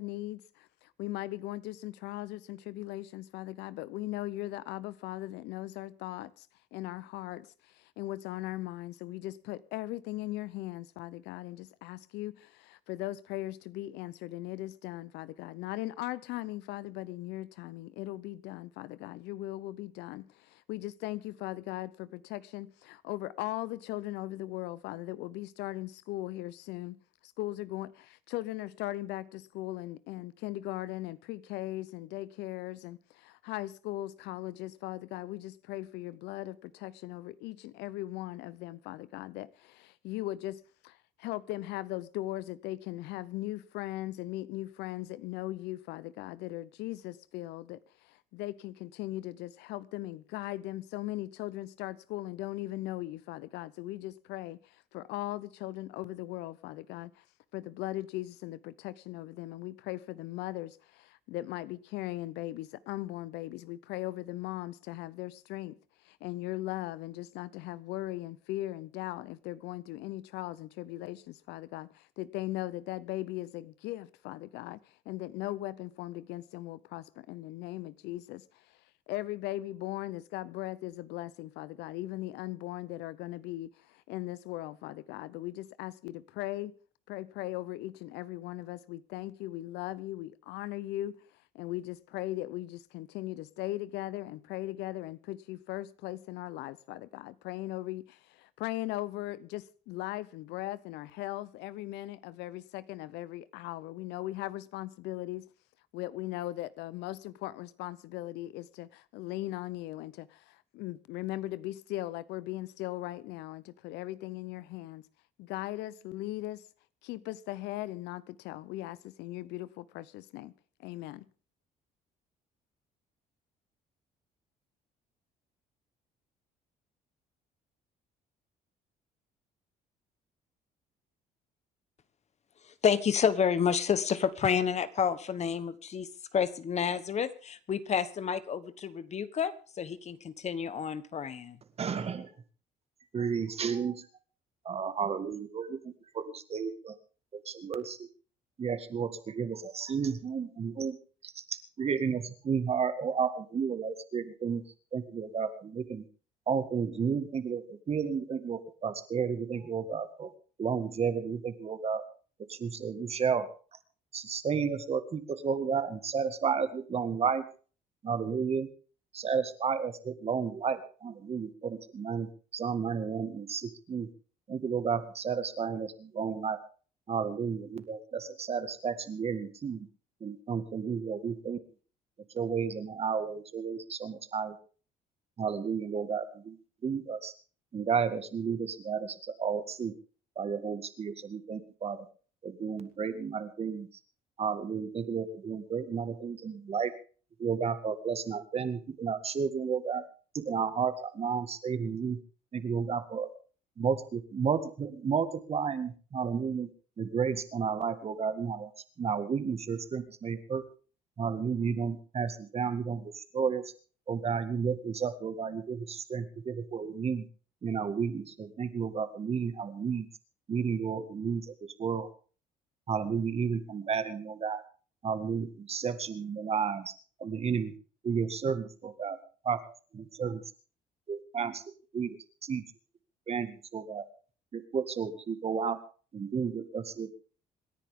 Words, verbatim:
needs. We might be going through some trials or some tribulations, Father God, but we know you're the Abba Father that knows our thoughts and our hearts and what's on our minds. So we just put everything in your hands, Father God, and just ask you for those prayers to be answered. And it is done, Father God. Not in our timing, Father, but in your timing. It'll be done, Father God. Your will will be done. We just thank you, Father God, for protection over all the children over the world, Father, that will be starting school here soon. Schools are going, children are starting back to school, and, and kindergarten and pre-Ks and daycares and high schools, colleges, Father God. We just pray for your blood of protection over each and every one of them, Father God, that you would just help them have those doors, that they can have new friends and meet new friends that know you, Father God, that are Jesus-filled, that they can continue to just help them and guide them. So many children start school and don't even know you, Father God. So we just pray for all the children over the world, Father God, for the blood of Jesus and the protection over them. And we pray for the mothers that might be carrying babies, the unborn babies. We pray over the moms to have their strength and your love, and just not to have worry and fear and doubt if they're going through any trials and tribulations, Father God, that they know that that baby is a gift, Father God, and that no weapon formed against them will prosper in the name of Jesus. Every baby born that's got breath is a blessing, Father God, even the unborn that are going to be in this world, Father God. But we just ask you to pray, pray, pray over each and every one of us. We thank you, we love you, we honor you. And we just pray that we just continue to stay together and pray together and put you first place in our lives, Father God. Praying over you, praying over just life and breath and our health every minute of every second of every hour. We know we have responsibilities. We, we know that the most important responsibility is to lean on you and to remember to be still like we're being still right now, and to put everything in your hands. Guide us, lead us, keep us the head and not the tail. We ask this in your beautiful, precious name. Amen. Thank you so very much, sister, for praying in that powerful name of Jesus Christ of Nazareth. We pass the mic over to Rebuker so he can continue on praying. Greetings, greetings. Uh, hallelujah. Lord, we thank you for this day, for grace and mercy. We ask you, Lord, to forgive us our sins, Lord, and Lord, creating us a clean heart, or out of you, Lord, spirit of things. Thank you, Lord God, for making all things new. Thank you, Lord, for healing. Thank you, Lord, for prosperity. We thank you, Lord God, for longevity. We thank you, Lord God, that you say you shall sustain us, Lord, keep us, Lord God, and satisfy us with long life. Hallelujah. Satisfy us with long life. Hallelujah. According to Psalm ninety-one and sixteen. Thank you, Lord God, for satisfying us with long life. Hallelujah. That's a satisfaction guaranteed when it comes from you, Lord. We thank you that your ways are not our ways. Your ways are so much higher. Hallelujah, Lord God. You lead us and guide us. You lead us and guide us into all truth by your Holy Spirit. So we thank you, Father, for doing great and mighty things. Hallelujah. Thank you, Lord, for doing great and mighty things in life. Thank you, Lord God, for blessing our family, keeping our children, Lord God, keeping our hearts, our minds stayed in you. Thank you, Lord God, for multi- multi- multiplying, hallelujah, the grace on our life, Lord God. In our, in our weakness, your strength is made perfect. Hallelujah. You don't pass us down. You don't destroy us. Oh God, you lift us up, Lord God. You give us strength. You give us what we need in our weakness. So thank you, Lord God, for meeting our needs, meeting, Lord, the needs of this world. Hallelujah. Even combating, Lord God. Hallelujah. Deception and the lies of the enemy through your servants, Lord God. Prophets and your servants, your pastors, leaders, teachers, evangelists, Lord God. Your foot soldiers who go out and do what us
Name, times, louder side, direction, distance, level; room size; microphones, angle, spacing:
voice 1, 0.0-57.2 57.5-65.8 66.0-78.8 79.1-86.7 87.1-91.2 91.5-105.5 105.9-115.0 115.4-116.6 117.0-120.5 120.8-121.3, left 16 dB, 90° left, 0.8 m, -39 dB
voice 2, 132.8-136.1 136.3-141.6, left 7 dB, 40° left, 1.3 m, -29 dB
voice 3, 141.8-142.3 143.1-144.1 144.7-146.9 147.3-148.1 148.6-151.0 151.2-154.6 154.9-156.1 156.5-160.3 160.6-162.0 162.5-163.5 164.1-167.5 168.0-168.7 169.1-174.1 174.5-176.6 177.1-179.9 180.2-181.6 182.3-184.6 185.4-186.6 186.8-187.3 187.7-189.9 190.4-192.1 192.4-193.9 194.4-196.9 197.4-200.0 200.3-202.2 202.5-203.3 203.8-206.7 207.0-208.7 209.0-210.6 211.2-213.7 214.1-217.3 217.6-220.1 220.5-222.1 222.9-224.6 225.0-226.9 227.2-227.7 228.0-229.2 229.4-230.4 231.1-231.6 231.9-232.6 233.3-234.1 234.5-235.8 236.1-237.1, right 6 dB, 35° right, 1.9 m, -32 dB
27.0 x 10.5 x 3.7 m
cardioid pair, 110°, 17 cm